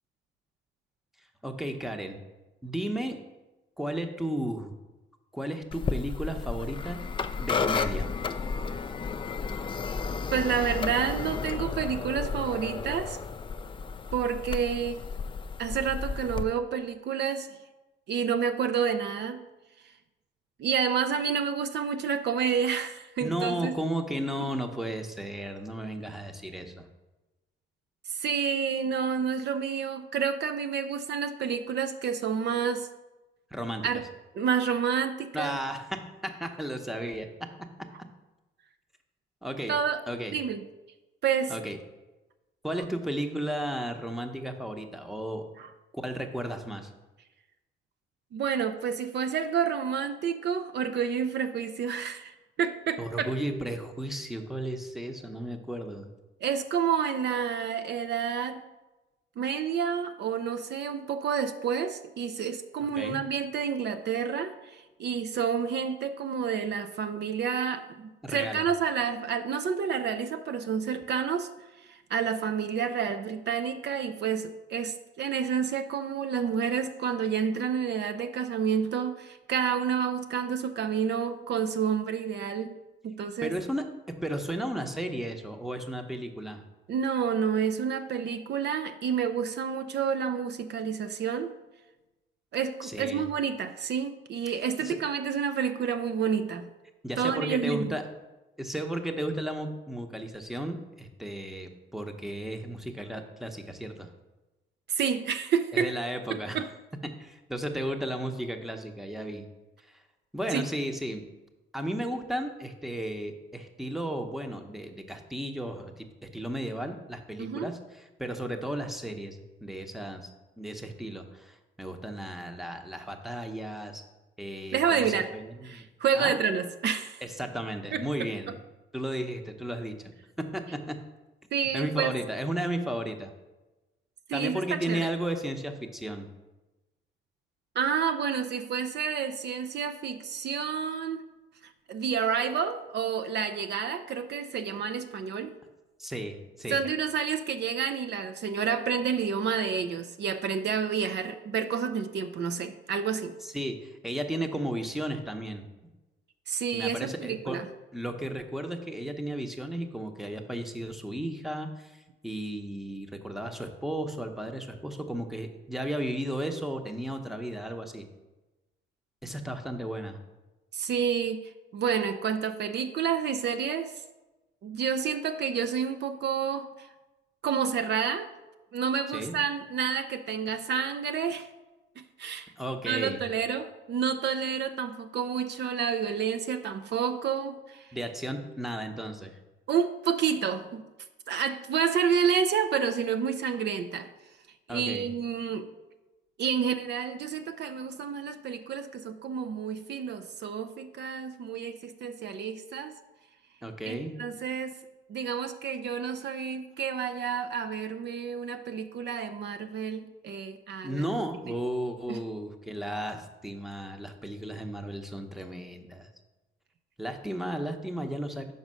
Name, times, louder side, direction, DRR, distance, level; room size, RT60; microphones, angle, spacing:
voice 1, 1.4-2.2 2.6-3.2 3.8-4.7 5.3-7.0 7.4-8.1 23.2-26.9 33.5-33.9 35.3-37.9 39.4-39.7 40.1-40.4 41.5-41.8 42.6-45.4 45.9-46.9 53.0-56.1 62.8-63.2 68.2-68.6 83.4-86.6 92.8-93.3 94.5-95.0 97.0-98.1 98.6-104.1 105.7-106.6 107.0-109.5 109.8-110.0 110.3-111.2 111.7-120.3 120.6-124.0 124.4-125.8 126.1-126.4 127.2-128.6 128.9-130.1 130.4-131.0 131.7-133.3 134.3-136.3 146.0-146.8 153.4-155.6 156.7-157.6 157.9-168.1 169.2-170.2 179.1-179.3 182.6-183.2 187.9-189.4 194.7-195.1 203.6-204.2 210.8-216.1 217.0-218.5, right 1 dB, ahead, 5 dB, 0.8 m, -34 dB
sound 1, 5.7-16.4, left 5 dB, 25° left, 0.4 m, -33 dB
voice 2, 10.3-13.2 14.1-15.0 15.6-17.6 18.1-19.4 20.6-23.7 28.1-32.9 33.8-34.0 34.4-35.6 39.7-40.0 40.3-40.6 41.2-41.5 45.6-45.7 48.3-53.3 56.4-58.6 59.4-71.5 71.8-82.7 83.0-83.5 86.9-91.5 92.5-96.7 97.2-97.9 104.9-105.9 106.3-106.6 110.5-110.6 117.4-117.7 124.7-125.3 125.7-127.2 127.9-128.0 131.5-132.2 134.3-134.6 134.9-135.1 137.8-141.2 141.6-145.6 146.7-153.4 156.5-157.7 170.7-173.9 174.6-176.7 177.4-178.3 178.7-181.5 182.2-182.5 182.9-187.9 189.7-190.8 191.3-194.1 194.7-195.7 196.4-202.9 203.9-204.8 205.1-211.0 212.1-212.2, right 7 dB, 60° right, 9 dB, 0.5 m, -29 dB
5.4 x 5.0 x 6.2 m, 1.1 s
cardioid pair, 90°, 20 cm